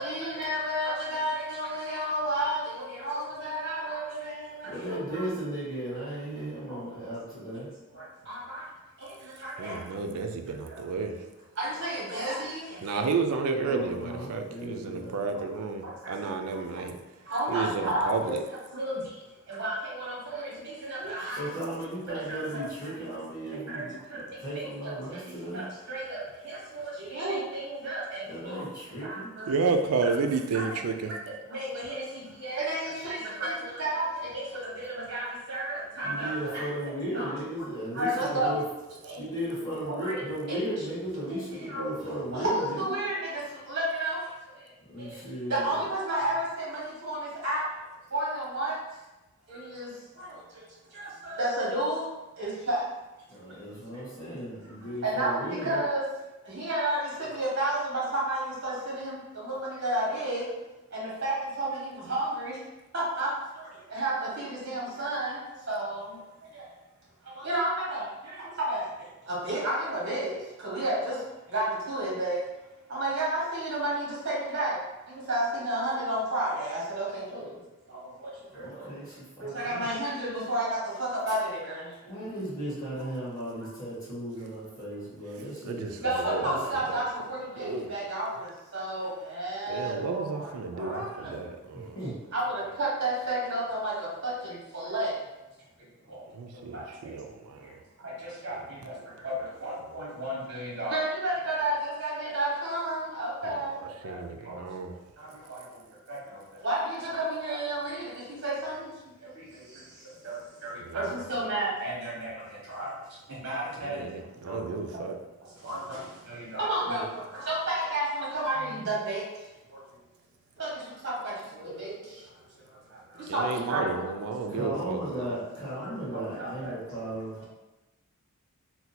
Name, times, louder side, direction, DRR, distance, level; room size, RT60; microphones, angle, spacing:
voice 1, 0.0-2.6 2.9-5.2 8.3-8.6 9.4-9.8 11.6-12.6 12.9-13.1 17.3-18.4 18.7-19.0 19.5-21.4 22.1-22.7 23.7-23.8 24.1-24.2 24.5-24.9 25.5-26.2 26.7-28.0 28.5-28.6 29.4-29.5 30.0-30.1 30.5-30.7 31.5-34.1 34.8-36.6 37.1-37.3 37.9-38.5 39.0-39.2 39.9-40.2 40.5-40.6 41.7-41.9 42.3-43.4 43.7-44.2 45.5-47.2 47.4-47.6 48.1-48.7 49.5-49.9 51.2-52.0 52.4-52.8 55.0-56.0 56.5-60.4 60.9-62.5 62.9-63.3 63.9-65.4 65.7-66.0 67.4-68.0 68.4-68.8 69.4-70.3 70.6-71.1 71.5-72.4 72.9-74.8 75.3-77.5 78.5-78.6 79.5-80.7 81.0-81.8 86.0-88.3 88.7-90.5 90.7-91.0 92.3-93.9 94.2-95.1 96.7-96.8 98.4-98.6 99.2-99.3 99.6-103.8 104.4-104.5 106.6-108.1 108.4-108.8 110.2-110.3 110.6-112.3 112.7-112.9 113.4-114.0 114.5-114.6 115.6-116.0 116.3-117.1 117.3-119.2 120.6-120.7 121.0-121.3 121.6-121.9 123.3-123.9 126.1-126.7, right 1 dB, 50° right, -5 dB, 1.2 m, -31 dB
voice 2, 4.7-7.7 13.6-15.2 21.3-25.6 28.3-29.3 36.0-38.6 39.2-42.9 44.9-45.8 53.3-55.8 78.5-79.9 82.0-86.1 86.3-86.6 91.9-92.1 116.8-117.0 124.5-127.5, right 1 dB, 15° left, -9 dB, 1.3 m, -36 dB
voice 3, 9.6-11.2 12.8-17.0 17.5-18.4 29.5-31.1 85.6-86.4 86.9-87.0 87.6-87.9 89.7-92.0 96.3-97.8 104.0-104.9 110.8-111.1 113.8-115.2 123.3-125.4, right 4 dB, 80° right, 5 dB, 0.4 m, -31 dB
2.7 x 2.2 x 4.1 m, 1.0 s
head